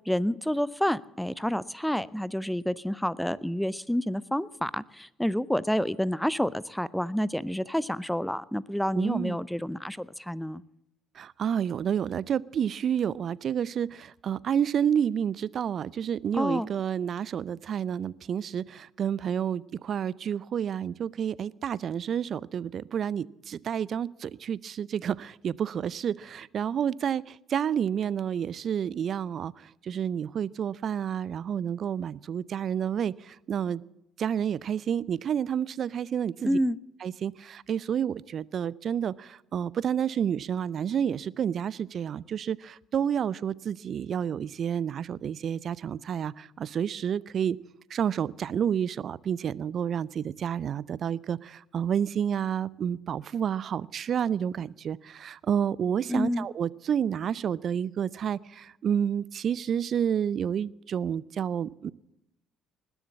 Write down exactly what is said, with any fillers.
人做做饭，哎，炒炒菜，它就是一个挺好的愉悦心情的方法。那如果再有一个拿手的菜，哇，那简直是太享受了。那不知道你有没有嗯。这种拿手的菜呢？啊，有的有的，这必须有啊，这个是呃安身立命之道啊。就是你有一哦，个拿手的菜呢，那平时跟朋友一块儿聚会啊，你就可以哎大展身手，对不对？不然你只带一张嘴去吃这个也不合适。然后在家里面呢也是一样哦，就是你会做饭啊，然后能够满足家人的胃，那家人也开心，你看见他们吃的开心了，你自己嗯，开心。哎，所以我觉得真的，呃，不单单是女生啊，男生也是更加是这样，就是都要说自己要有一些拿手的一些家常菜啊，啊，随时可以上手展露一手啊，并且能够让自己的家人啊得到一个呃温馨啊，嗯，饱腹啊，好吃啊那种感觉。呃，我想想，嗯，我最拿手的一个菜，嗯，其实是有一种叫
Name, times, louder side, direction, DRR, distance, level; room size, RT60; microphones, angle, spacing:
voice 1, 0.1-10.6 16.3-16.7 36.4-36.8 56.1-56.5, equal, 5° left, 20 dB, 0.6 m, -29 dB
voice 2, 9.0-9.4 11.2-29.5 29.8-33.8 34.2-36.6 37.0-47.6 47.9-61.9, right 8 dB, 50° right, 22 dB, 0.5 m, -30 dB
20.0 x 7.2 x 8.2 m, 0.86 s
hypercardioid pair, 60°, 0 cm